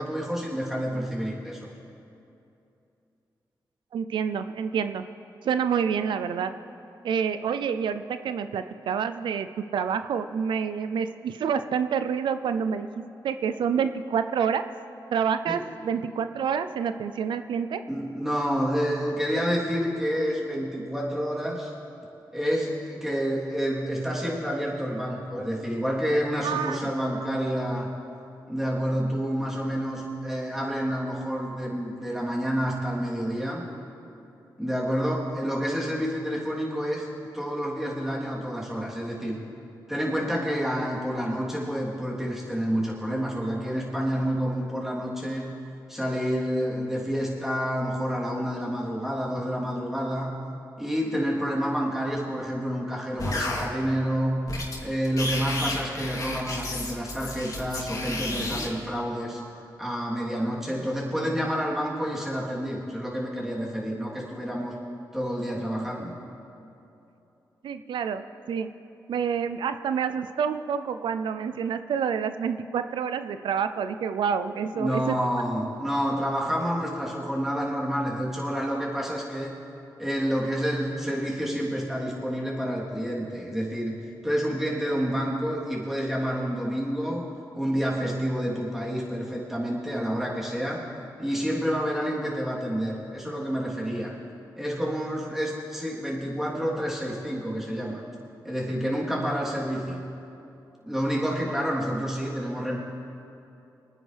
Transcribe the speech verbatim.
tu hijo sin dejar de percibir ingresos. Entiendo, entiendo. Suena muy bien, la verdad. Eh, oye, y ahorita que me platicabas de tu trabajo, me me hizo bastante ruido cuando me dijiste que son veinticuatro horas. ¿Trabajas Sí. veinticuatro horas en atención al cliente? N no, eh, quería decir que es veinticuatro horas, es que, eh, está siempre abierto el banco. Es decir, igual que una Ah, sucursal bancaria, de acuerdo, tú más o menos, eh, abren a lo mejor de de la mañana hasta el mediodía, ¿de acuerdo? Eh, lo que es el servicio telefónico es todos los días del año a todas horas. Es decir, ten en cuenta que, ah, por la noche puede puede tienes que tener muchos problemas, porque aquí en España es muy común por la noche salir eh, de fiesta, a lo mejor a la una de la madrugada, dos de la madrugada, y tener problemas bancarios, por ejemplo, en un cajero para sacar dinero. Eh, lo que más pasa es que le roban a la gente las tarjetas o gente que les hacen fraudes a medianoche. Entonces pueden llamar al banco y ser atendidos, es lo que me quería referir, no que estuviéramos todo el día trabajando. sí, claro, sí. Me hasta me asustó un poco cuando mencionaste lo de las veinticuatro horas de trabajo. Dije: "Guau, eso eso no pasa". No, no, trabajamos nuestras jornadas normales de ocho horas. Lo que pasa es que eh, lo que es el servicio siempre está disponible para el cliente. Es decir, tú eres un cliente de un banco y puedes llamar un domingo, un día festivo de tu país perfectamente, a la hora que sea, y siempre va a haber alguien que te va a atender. Eso es lo que me refería. Es como, es sí, veinticuatro, trescientos sesenta y cinco que se llama. Es decir, que nunca para el servicio. Lo único es que, claro, nosotros sí tenemos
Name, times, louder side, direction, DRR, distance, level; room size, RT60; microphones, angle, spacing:
voice 1, 0.0-1.6 15.5-15.6 17.9-21.7 22.3-27.9 28.5-33.6 34.6-37.1 37.3-39.4 39.9-45.5 45.9-50.3 50.8-54.4 54.8-59.4 59.8-64.8 65.1-66.1 74.7-79.5 80.0-83.9 84.2-87.2 87.5-90.8 91.2-94.1 94.6-98.0 98.4-100.0 100.8-102.8, equal, 5° right, -5 dB, 3.4 m, -29 dB
voice 2, 3.9-5.0 5.4-6.5 7.0-9.5 9.7-12.9 13.2-14.6 15.1-17.8 26.4-26.9 67.6-68.7 69.1-75.2, right 7 dB, 85° right, 10 dB, 0.5 m, -28 dB
circuit-bent-stylophone, 53.2-53.6 54.5-54.8 55.0-58.7, left 2 dB, 50° left, 2.9 m, -31 dB
23.5 x 9.8 x 3.4 m, 2.8 s
cardioid pair, 60°, 8 cm